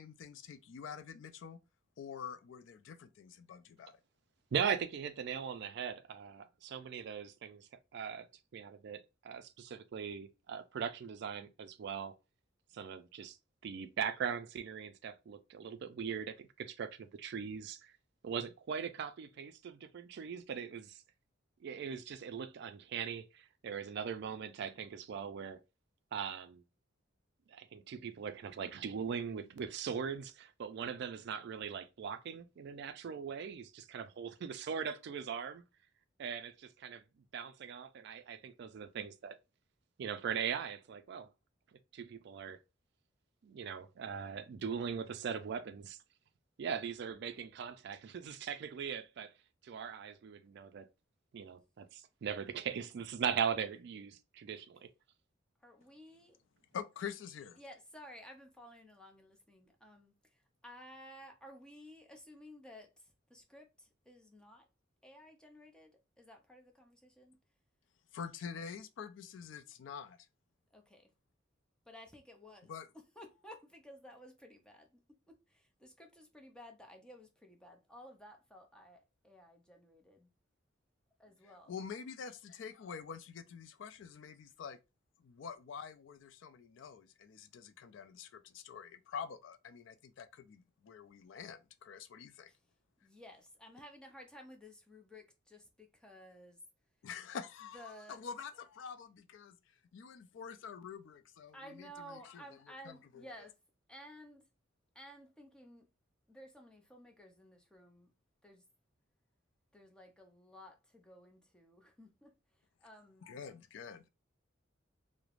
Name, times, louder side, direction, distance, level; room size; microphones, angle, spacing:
voice 1, 0.0-1.6 2.0-4.0 56.7-57.6 68.1-70.3 72.7-72.9 81.7-84.8 85.2-92.5 97.0-99.6 99.9-102.4 102.8-103.3 113.2-114.0, left 7 dB, 70° left, 0.3 m, -47 dB
voice 2, 4.5-8.3 8.5-12.1 12.7-13.4 13.6-17.9 18.2-21.0 21.6-25.6 26.1-26.6 27.5-35.6 36.2-37.0 37.3-39.4 40.0-41.3 41.9-42.6 43.4-46.0 46.6-49.3 49.6-50.9 51.3-54.9, right 7 dB, 60° right, 0.3 m, -40 dB
voice 3, 55.6-56.4 57.6-64.7 65.0-67.4 70.7-71.1 71.9-80.3 81.2-81.7 92.5-92.6 93.0-96.6 97.6-98.2 101.5-103.6 103.9-104.5 104.9-105.9 106.3-108.1 108.4-108.6 109.7-113.3, equal, 5° left, 0.5 m, -55 dB
3.0 x 2.0 x 2.4 m
head